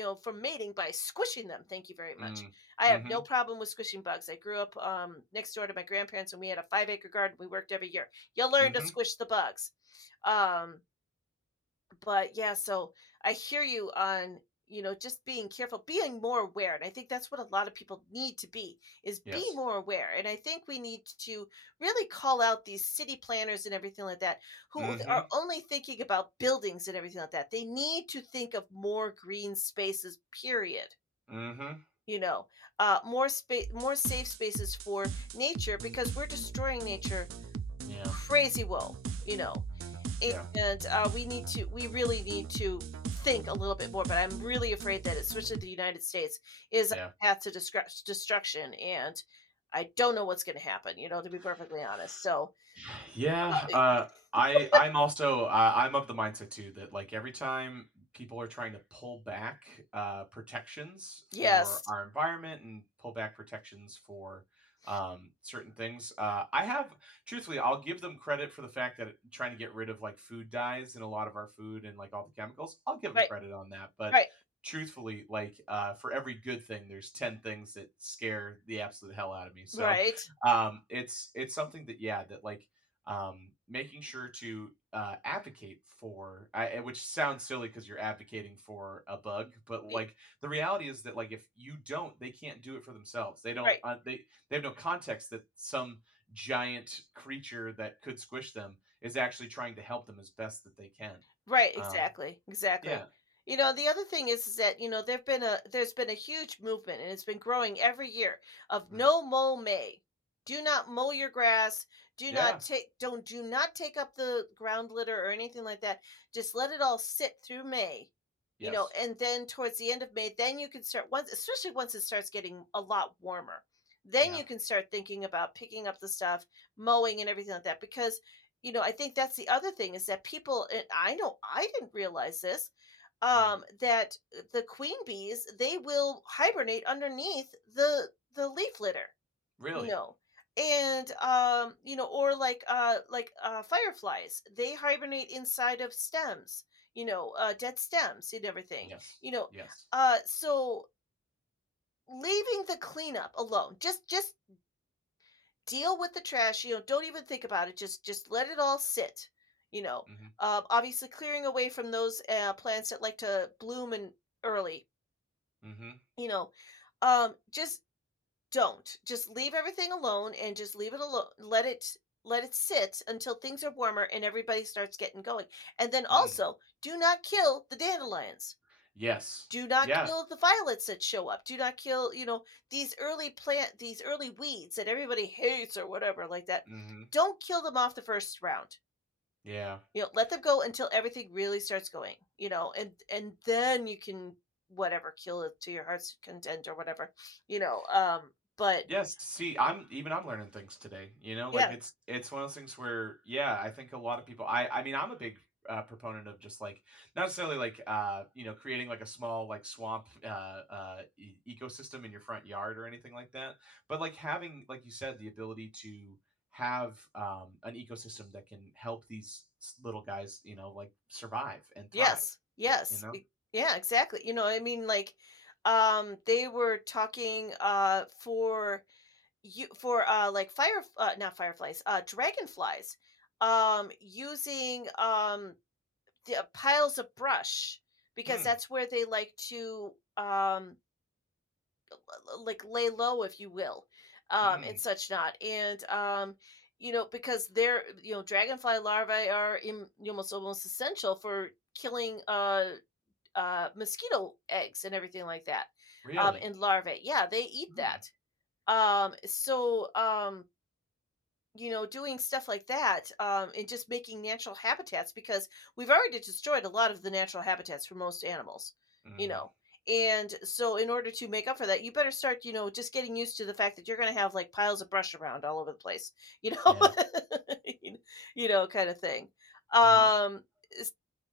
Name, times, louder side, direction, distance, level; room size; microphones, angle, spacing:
voice 1, 0.0-2.3 2.8-9.7 9.9-10.8 12.1-12.9 13.2-14.4 14.7-30.9 32.1-37.3 38.1-38.9 39.3-39.6 40.2-42.8 43.1-47.0 47.2-49.1 49.7-52.5 53.5-53.8 54.5-54.6 61.3-61.8 73.2-73.3 74.1-74.3 79.7-80.3 89.9-90.0 93.6-93.8 101.5-103.0 103.5-109.9 110.5-118.0 118.6-123.6 124.1-126.4 126.8-128.4 128.6-132.6 133.2-137.4 137.7-138.1 138.4-139.1 139.8-140.1 140.6-146.6 147.0-150.8 152.1-154.3 155.7-159.3 159.7-160.0 160.4-164.1 164.4-164.8 166.2-167.8 168.5-172.0 172.3-176.5 176.8-178.5 179.5-186.6 187.1-188.6 189.9-194.3 194.7-198.3 198.6-198.8 201.5-201.7 221.9-222.2 222.6-223.2 223.5-228.8 229.4-232.8 233.4-235.5 236.3-237.8 238.2-239.9 240.2-240.7 242.1-243.8 244.3-251.5 251.7-252.8 253.3-258.0 258.7-260.4 261.6-268.7 269.2-269.5 269.9-280.4 280.7-280.9, left 3 dB, 20° left, 0.4 m, -32 dB
voice 2, 2.2-2.5 2.9-3.2 8.6-8.9 19.2-19.6 24.8-25.2 31.3-31.8 37.8-38.1 40.3-40.4 46.9-47.1 51.4-51.5 51.8-52.3 52.8-64.4 64.9-74.1 74.7-82.6 83.1-85.7 86.0-94.2 94.5-96.0 96.3-98.7 99.0-101.2 101.8-102.0 102.8-103.0 108.9-109.0 112.3-112.6 118.6-118.9 124.2-124.4 139.6-139.9 148.8-149.2 149.5-149.7 160.1-160.3 165.6-166.0 179.0-179.5 179.8-180.1 186.7-187.0 189.4-189.8 198.9-201.6 202.1-205.4 205.6-216.1 216.5-222.2 222.9-223.1 238.3-238.5 244.4-244.8 256.0-256.4 257.7-258.0 269.0-269.4 276.7-276.9, right 1 dB, 5° right, 1.2 m, -37 dB
sound 1, 33.6-45.6, right 5 dB, 70° right, 0.4 m, -38 dB
3.5 x 2.6 x 3.0 m
head